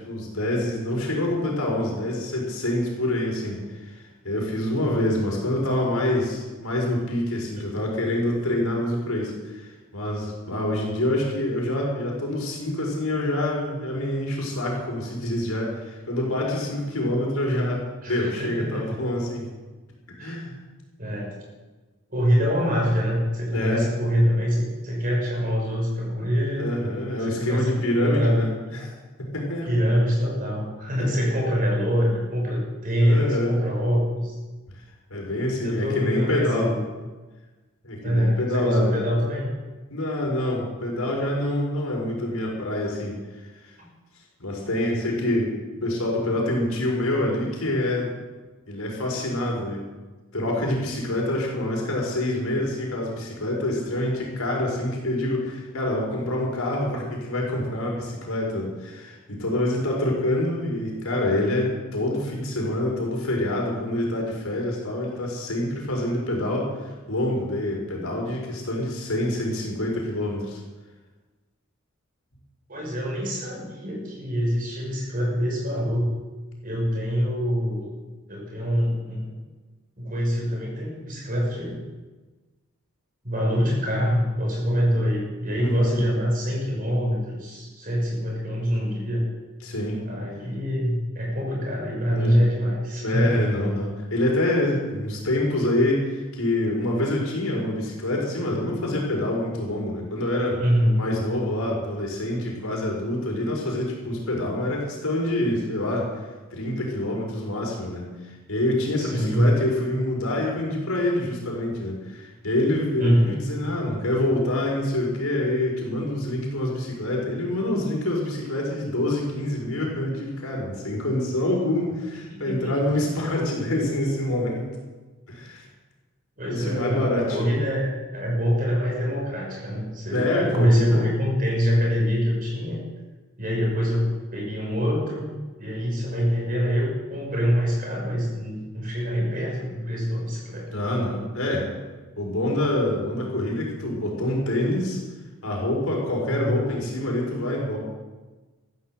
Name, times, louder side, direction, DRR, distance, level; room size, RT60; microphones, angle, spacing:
voice 1, 0.0-4.0 4.2-19.5 20.2-20.6 23.5-23.8 26.6-28.9 29.2-29.7 31.0-31.4 33.1-33.6 35.1-36.7 37.8-38.9 39.9-43.1 44.4-45.6 45.8-48.1 48.7-49.8 50.3-70.6 85.6-86.0 89.6-90.0 92.1-92.4 93.0-100.6 101.0-106.1 106.5-124.7 125.3-125.6 126.5-127.6 130.1-131.1 140.7-141.7 142.2-145.0 145.4-147.8, left 1 dB, 85° left, -1 dB, 5.3 m, -26 dB
voice 2, 18.0-19.0 20.2-20.4 21.0-21.4 22.1-26.6 27.2-28.4 29.6-34.3 35.6-36.9 38.0-39.5 43.8-43.9 72.7-76.1 76.6-77.9 78.3-79.3 80.0-81.8 83.2-89.2 90.0-93.4 100.6-101.0 109.0-109.5 113.0-113.4 122.4-122.6 126.4-132.8 133.4-135.3 135.6-140.7 146.3-146.5, equal, 40° right, -2 dB, 6.4 m, -24 dB
14.5 x 12.0 x 7.7 m, 1.3 s
head